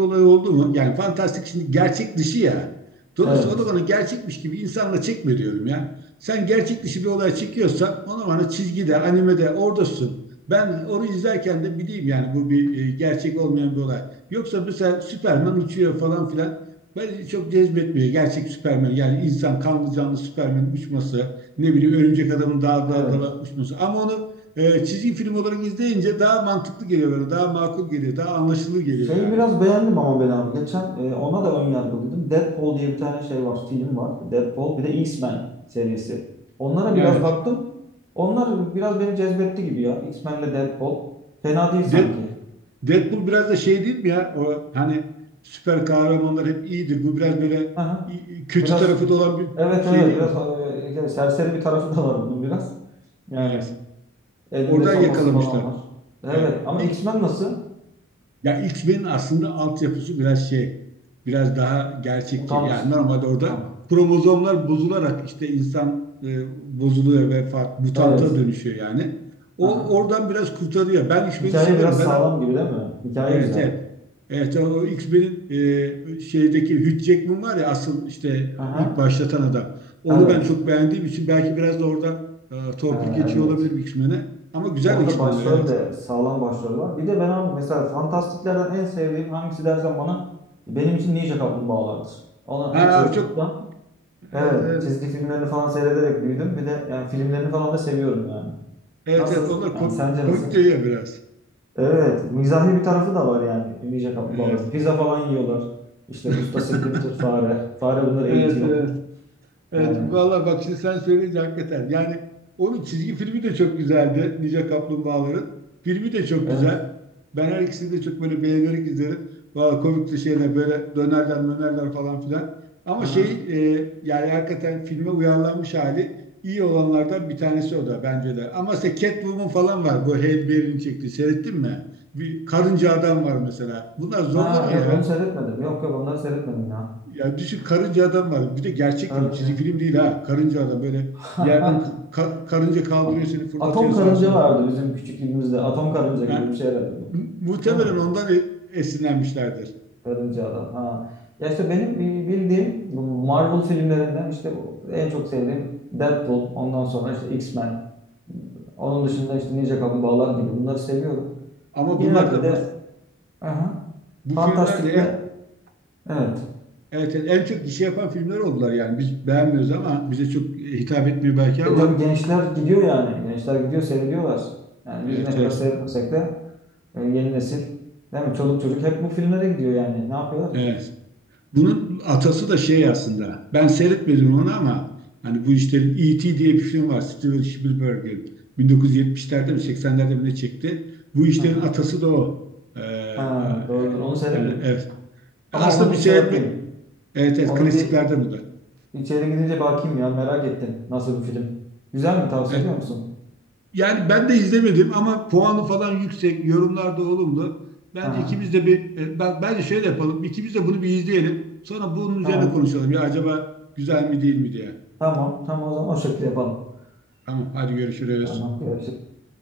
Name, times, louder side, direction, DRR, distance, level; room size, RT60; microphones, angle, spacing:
voice 1, 0.0-2.7 3.2-5.9 6.2-10.1 10.5-14.0 14.3-16.5 17.0-21.3 21.6-24.2 24.6-29.4 36.9-37.2 41.9-42.1 42.8-45.0 45.5-47.7 48.1-49.5 49.9-50.3 53.4-53.7 54.7-55.7 56.3-56.5 56.8-56.9 58.4-60.7 61.3-63.6 63.9-69.1 69.6-72.2 73.3-73.7 74.3-79.7 80.0-82.2 82.5-84.2 84.5-85.6 92.7-93.3 94.3-94.9 99.1-99.9 100.3-101.2 104.3-104.6 106.2-107.3 108.3-109.0 109.7-112.2 112.6-115.4 115.9-116.8 117.3-119.2 119.5-122.5 122.9-126.1 126.4-131.8 132.1-135.0 137.1-141.1 141.4-141.8 142.2-144.4 146.3-146.4 147.1-148.4 148.7-149.7 161.7-162.6 164.2-165.1 166.9-171.9 175.0-175.6 180.5-180.9 181.5-184.8 185.2-188.2 188.6-190.8 191.1-192.3 192.8-194.0 194.3-194.8 195.5-196.4 197.1-198.4 202.5-203.0 203.7-207.5 207.9-211.3 211.7-213.4 213.8-214.7 217.3-218.4, right 3 dB, 50° right, 9 dB, 0.6 m, -20 dB
voice 2, 22.9-23.2 29.1-35.4 35.7-36.2 36.6-37.6 38.2-41.0 41.4-42.3 47.8-48.0 48.6-48.9 49.6-52.7 53.3-53.7 54.5-55.7 56.2-57.6 62.4-62.7 63.5-63.6 68.0-68.3 69.6-69.9 71.5-73.6 78.6-78.9 80.1-80.4 82.9-83.5 84.9-90.2 90.7-92.2 92.5-93.5 94.3-98.5 99.2-100.5 101.7-105.6 106.1-108.7 109.8-110.1 116.4-116.7 123.0-123.3 134.3-136.9 139.1-139.6 141.2-141.8 143.6-147.1 147.7-147.9 150.0-151.0 151.4-155.7 155.9-157.8 158.3-161.3 161.9-162.6 163.4-163.8 164.4-165.1 166.1-166.4 171.7-174.5 174.8-176.3 176.9-177.7 178.1-180.5 191.4-191.7 193.2-194.6 195.5-196.5 197.4-197.9 198.9-201.5 201.9-203.0 208.0-208.3 212.2-212.5 215.0-216.6 218.2-218.9, equal, 15° right, -1 dB, 1.0 m, -22 dB
13.0 x 6.2 x 2.6 m, 0.81 s
head